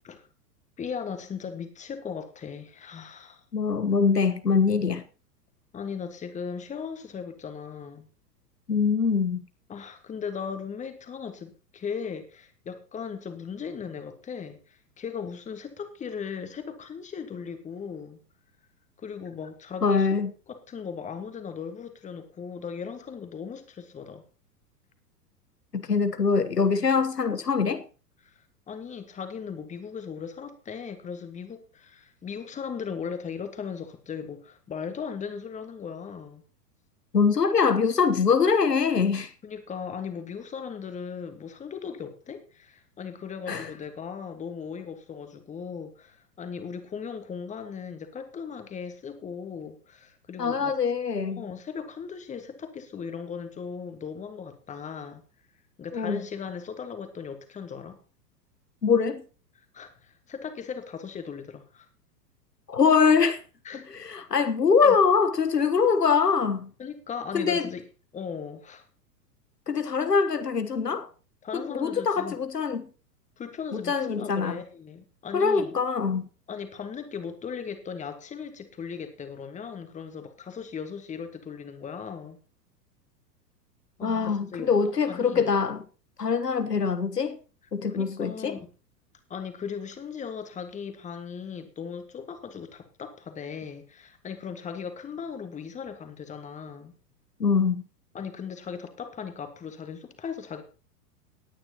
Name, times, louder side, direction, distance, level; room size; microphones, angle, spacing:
voice 1, 0.8-3.4 5.7-8.1 9.7-18.2 19.0-20.2 20.5-24.2 28.2-36.4 39.4-50.7 51.2-55.2 55.8-58.0 59.7-61.9 63.6-63.8 64.8-65.0 66.8-67.8 68.1-68.8 71.4-72.4 73.4-75.7 76.5-82.4 84.0-85.4 87.9-88.7 89.3-96.9 98.1-100.6, left 6 dB, 15° left, 1.7 m, -38 dB
voice 2, 3.5-5.0 8.7-9.4 19.8-20.3 25.7-27.8 37.1-39.3 43.5-43.7 50.4-51.5 55.9-56.2 58.8-59.2 62.7-63.4 63.7-66.7 67.3-67.7 69.7-71.1 71.5-72.9 73.7-74.6 75.3-76.3 84.0-85.8 86.2-87.4 87.7-88.6 97.4-97.9, left 5 dB, 80° left, 1.4 m, -23 dB
18.5 x 9.8 x 2.9 m
figure-of-eight pair, 100°, 48 cm